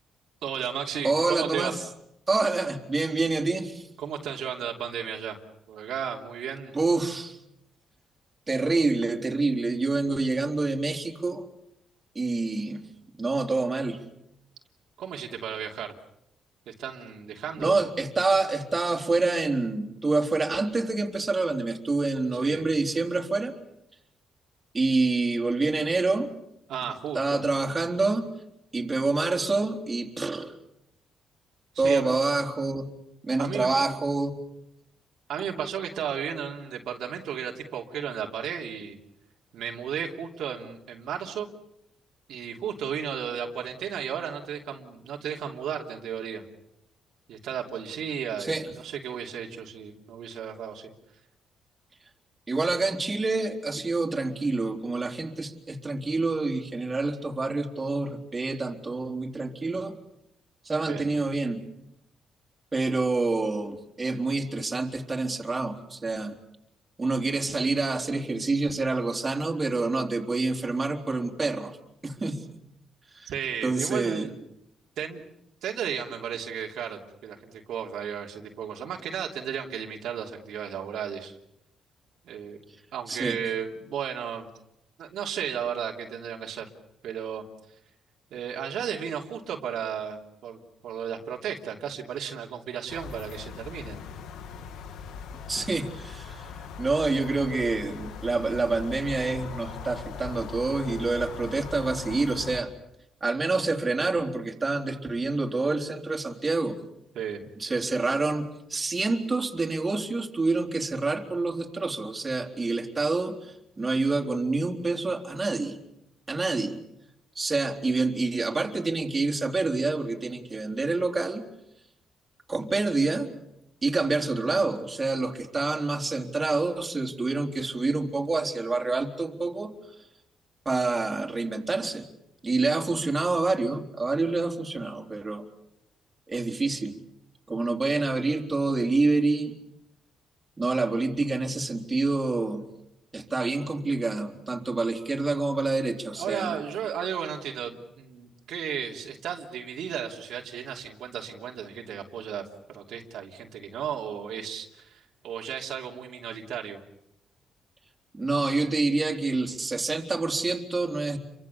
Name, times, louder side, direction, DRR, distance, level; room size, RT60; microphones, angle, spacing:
voice 1, 0.4-1.7 4.0-5.4 5.7-6.7 15.0-15.9 16.7-17.8 22.4-22.6 26.7-27.4 31.7-32.2 33.4-33.7 35.3-39.0 39.5-41.5 42.3-46.4 47.3-50.9 60.9-61.0 73.3-74.3 75.0-75.2 75.6-81.4 82.2-82.6 82.9-84.5 85.0-86.6 87.0-87.4 88.3-94.0 107.1-107.4 146.2-156.8, right 8 dB, 75° right, 1 dB, 3.1 m, -34 dB
voice 2, 1.0-1.8 2.3-3.9 6.7-7.4 8.5-11.5 12.2-12.8 13.1-14.0 17.6-23.5 24.7-26.3 27.1-28.3 28.7-30.5 31.8-32.9 33.2-34.3 48.4-48.7 52.5-59.9 60.7-61.6 62.7-66.3 67.0-71.8 72.0-72.5 73.1-73.3 73.6-74.3 83.1-83.4 95.5-96.5 96.8-102.7 103.2-106.8 107.6-115.8 116.3-116.8 117.4-121.4 122.5-123.3 123.8-129.8 130.7-132.1 132.4-135.5 136.3-137.0 137.5-139.5 140.6-142.6 143.1-146.6 158.1-161.2, right 3 dB, 25° right, 2 dB, 3.7 m, -27 dB
sound 1, 92.9-102.6, left 6 dB, 85° left, 2.0 m, -40 dB
30.0 x 24.5 x 7.2 m, 0.81 s
cardioid pair, 90°, 0 cm